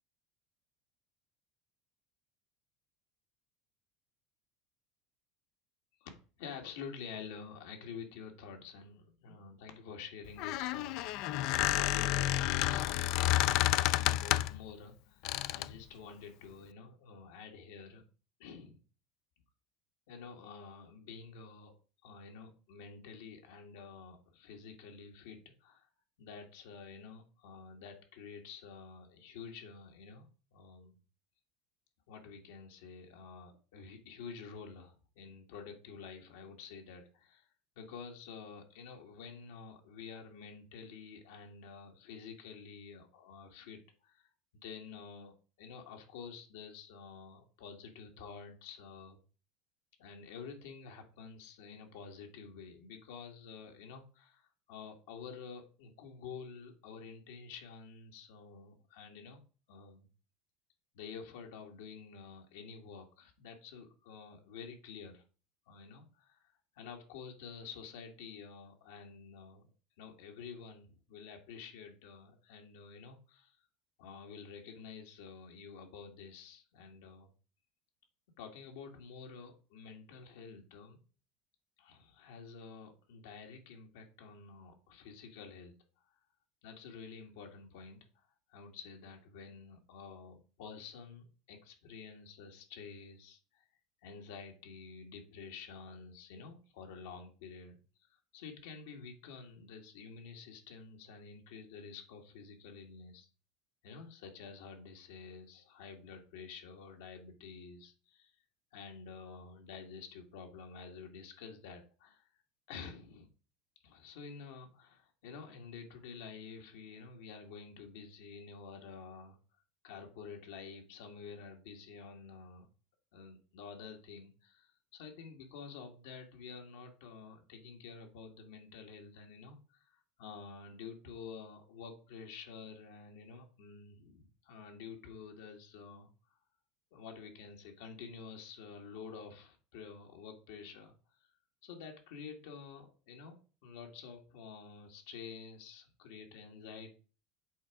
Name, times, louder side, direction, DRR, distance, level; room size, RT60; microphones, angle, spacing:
voice 1, 6.4-11.4 11.7-18.0 18.4-18.8 20.1-21.8 22.0-25.9 26.2-31.0 32.1-37.5 37.8-44.3 44.6-49.2 50.0-59.4 59.7-60.0 60.9-65.2 65.7-69.7 70.0-73.6 74.0-77.3 78.4-81.0 81.8-85.7 86.6-88.0 88.5-93.7 94.0-97.8 98.1-103.3 103.8-108.4 108.7-112.4 112.7-113.3 113.8-119.4 119.8-122.7 123.1-136.1 136.9-140.9 141.2-141.3 141.6-143.3 143.6-147.0, left 5 dB, 85° left, 3 dB, 1.6 m, -49 dB
Squeak, 10.2-14.6 15.2-15.8, left 15 dB, 60° left, 0.3 m, -30 dB
8.3 x 3.5 x 4.8 m, 0.36 s
supercardioid pair, 140°, 0 cm